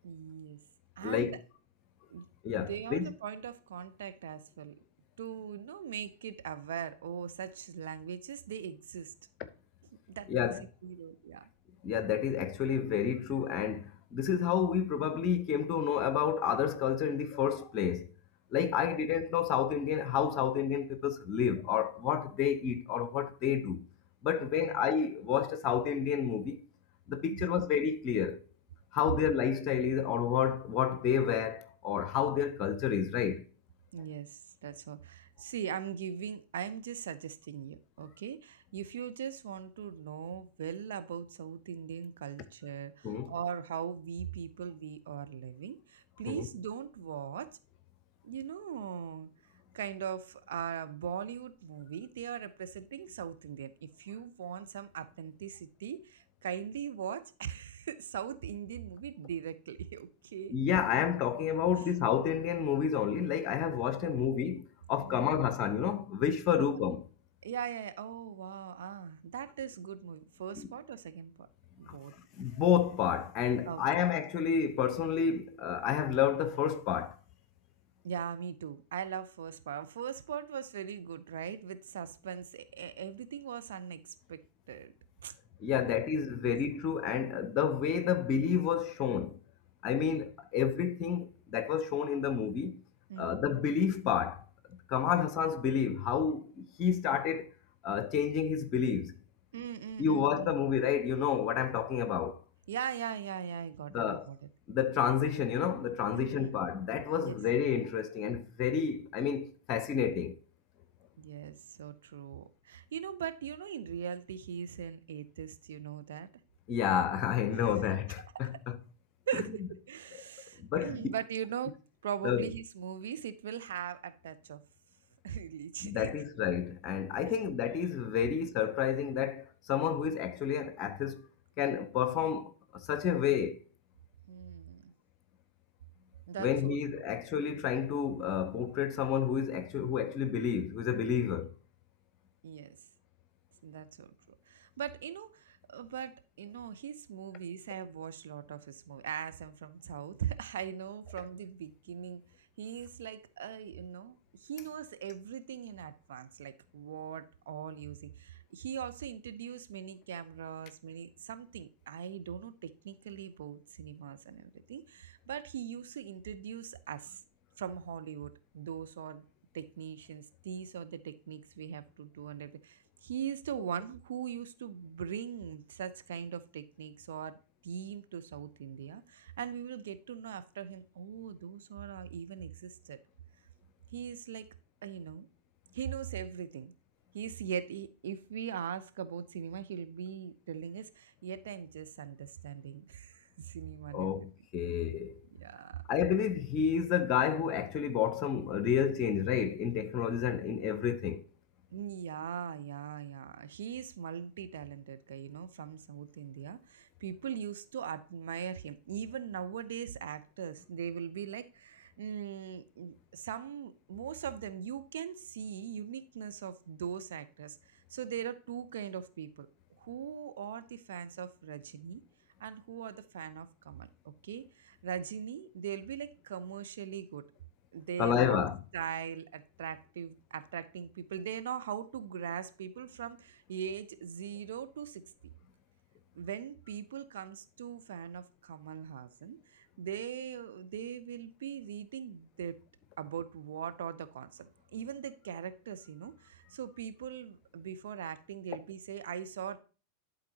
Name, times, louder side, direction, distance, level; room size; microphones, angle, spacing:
voice 1, 0.0-0.6 1.0-1.4 2.1-2.2 2.5-4.8 5.2-9.1 10.2-10.5 10.8-11.5 18.6-19.1 24.4-24.8 27.3-27.6 33.9-47.6 48.2-49.3 49.7-60.5 63.9-64.3 65.0-65.4 66.6-66.8 67.4-71.5 71.8-72.1 73.7-74.1 78.0-84.4 84.7-84.9 85.2-85.3 85.8-85.9 86.4-86.5 93.1-93.4 99.5-100.5 102.7-104.4 106.1-106.5 107.2-107.4 111.2-116.3 117.7-117.8 119.3-119.6 119.9-121.8 122.0-124.6 125.2-126.1 134.3-134.9 136.3-137.1 142.4-142.8 143.6-144.1 144.5-152.2 152.6-167.2 167.6-169.2 169.5-183.0 183.9-184.5 184.8-185.3 185.7-186.7 187.1-194.3 195.3-195.8 201.7-219.5 219.8-222.0 222.4-223.9 224.2-227.2 227.7-228.5 228.7-235.0 236.1-242.6 243.0-249.6, right 8 dB, 60° right, 0.5 m, -40 dB
voice 2, 1.0-1.4 2.4-3.1 10.3-10.6 11.8-18.1 18.5-23.8 24.2-26.6 27.1-28.4 28.9-33.4 43.0-43.3 46.3-46.5 60.5-64.6 64.9-67.0 70.6-70.7 71.9-72.0 72.3-77.2 85.6-89.4 89.8-92.8 93.2-94.4 94.7-97.5 97.8-99.2 100.0-102.4 103.9-104.3 104.7-110.4 116.7-118.8 119.4-119.5 120.6-121.1 122.2-122.5 125.8-131.3 131.6-133.6 136.4-141.5 193.9-195.2 195.9-201.2 228.0-228.6, left 8 dB, 40° left, 0.8 m, -30 dB
11.5 x 3.9 x 2.8 m
figure-of-eight pair, 90°, 0 cm